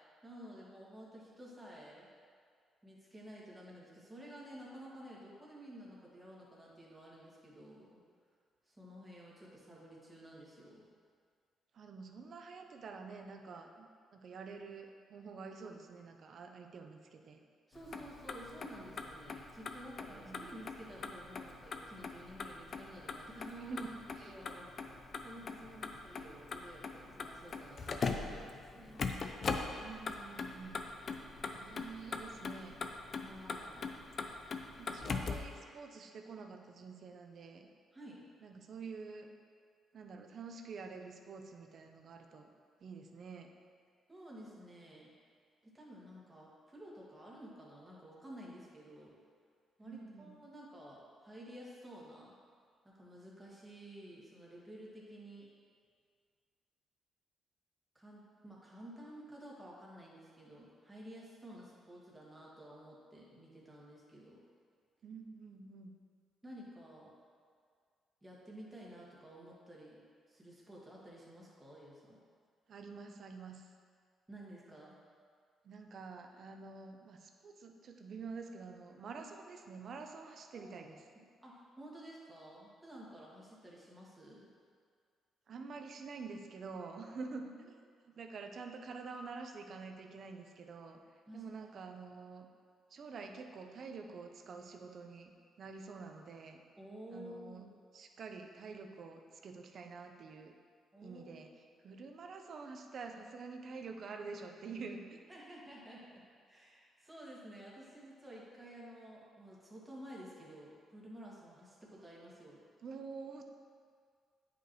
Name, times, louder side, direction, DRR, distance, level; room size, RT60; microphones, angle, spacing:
voice 1, 0.2-2.1 2.8-8.0 8.7-10.8 17.7-23.9 24.2-29.3 33.2-33.9 37.9-38.2 44.1-45.1 45.6-49.2 49.8-52.4 52.8-55.5 57.9-64.4 66.4-67.1 68.2-70.0 70.3-72.2 74.3-75.0 79.1-79.2 80.5-80.7 81.1-84.5 91.3-91.5 96.8-97.7 100.9-101.5 101.7-101.9 105.3-112.6, right 1 dB, 15° right, -5 dB, 1.8 m, -52 dB
voice 2, 11.7-17.4 20.1-20.5 23.7-24.4 29.8-30.8 31.5-32.8 34.8-37.7 38.4-39.3 39.9-42.5 42.8-43.5 49.8-50.3 65.0-66.0 72.7-73.7 75.6-81.0 85.5-91.0 91.3-92.5 92.9-96.6 97.1-100.6 101.0-101.5 101.8-105.2 112.8-113.4, right 4 dB, 55° right, 4 dB, 0.6 m, -48 dB
Motor vehicle (road), 17.8-35.5, left 4 dB, 50° left, 0.5 m, -41 dB
9.0 x 5.1 x 3.1 m, 2.1 s
cardioid pair, 90°, 0 cm